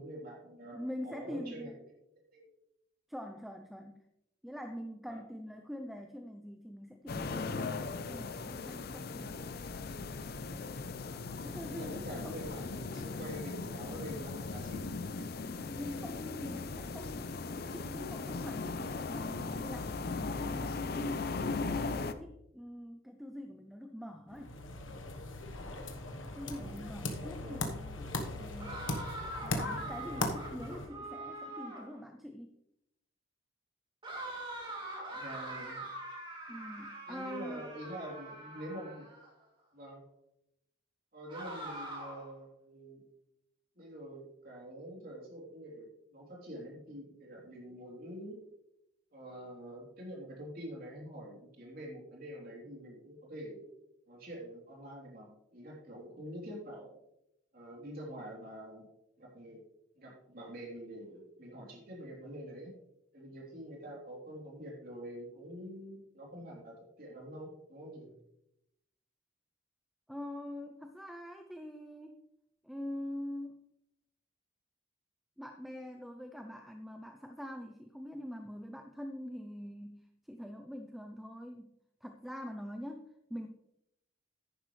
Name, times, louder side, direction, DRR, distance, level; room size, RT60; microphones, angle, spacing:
voice 1, 0.0-1.7 2.3-2.5 5.0-5.2 11.0-11.2 11.7-15.1 26.5-26.8 27.3-27.6 35.1-35.8 37.1-39.1 39.7-40.0 41.1-43.0 43.7-48.4 49.1-53.6 54.1-57.0 57.5-58.8 59.2-59.6 59.9-62.7 63.1-68.1, right 1 dB, 45° right, -2 dB, 3.3 m, -46 dB
voice 2, 0.7-1.8 3.1-4.0 4.4-9.6 11.4-12.4 15.7-17.2 17.7-21.2 21.7-24.6 26.3-28.1 28.4-28.9 29.4-32.5 36.5-37.7 70.1-72.2 72.6-73.6 75.4-81.7 82.0-83.5, equal, ahead, 5 dB, 0.5 m, -44 dB
sound 1, 7.1-22.1, left 4 dB, 50° left, 0.6 m, -38 dB
sound 2, 24.3-30.9, left 2 dB, 75° left, 1.2 m, -39 dB
sound 3, 28.6-32.0 34.0-39.3 41.3-42.3, right 2 dB, 25° right, 2.7 m, -43 dB
10.5 x 10.0 x 3.2 m, 0.83 s
head